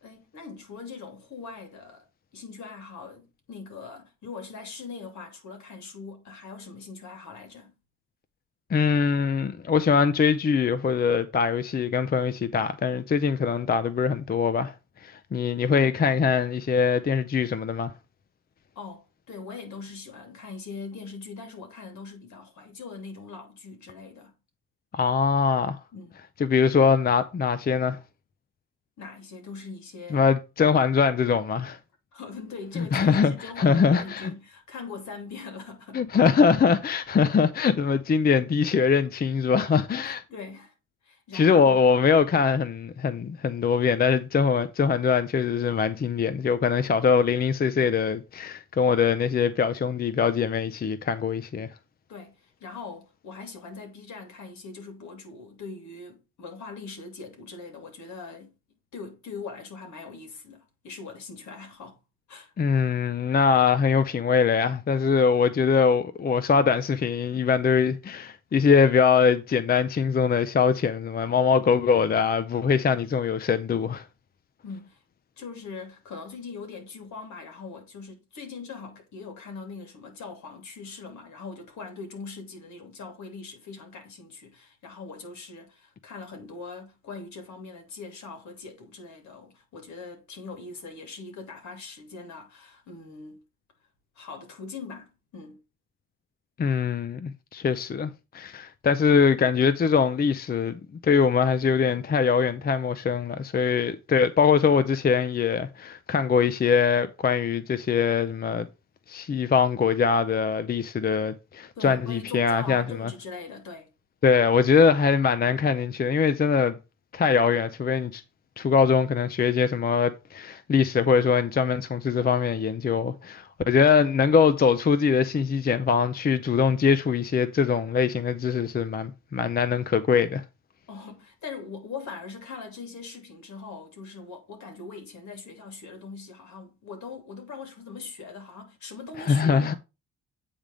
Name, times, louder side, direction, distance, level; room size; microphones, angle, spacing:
voice 1, 0.0-2.1 2.3-7.7 18.7-24.3 25.9-26.2 29.0-30.3 32.1-36.0 40.0-40.7 41.0-41.8 52.1-58.5 58.9-62.0 62.3-62.5 74.6-75.0 75.4-93.4 94.1-95.6 111.7-113.9 130.9-139.8, left 4 dB, 70° left, 2.9 m, -41 dB
voice 2, 8.7-14.7 15.0-17.9 24.9-25.8 26.4-28.0 30.1-31.8 32.8-34.2 35.9-40.2 41.3-51.7 62.6-74.0 96.6-108.7 109.1-113.1 114.2-116.8 117.1-118.2 118.6-130.4 139.3-139.7, left 6 dB, 30° left, 0.5 m, -22 dB
8.8 x 3.5 x 5.1 m
cardioid pair, 90°, 30 cm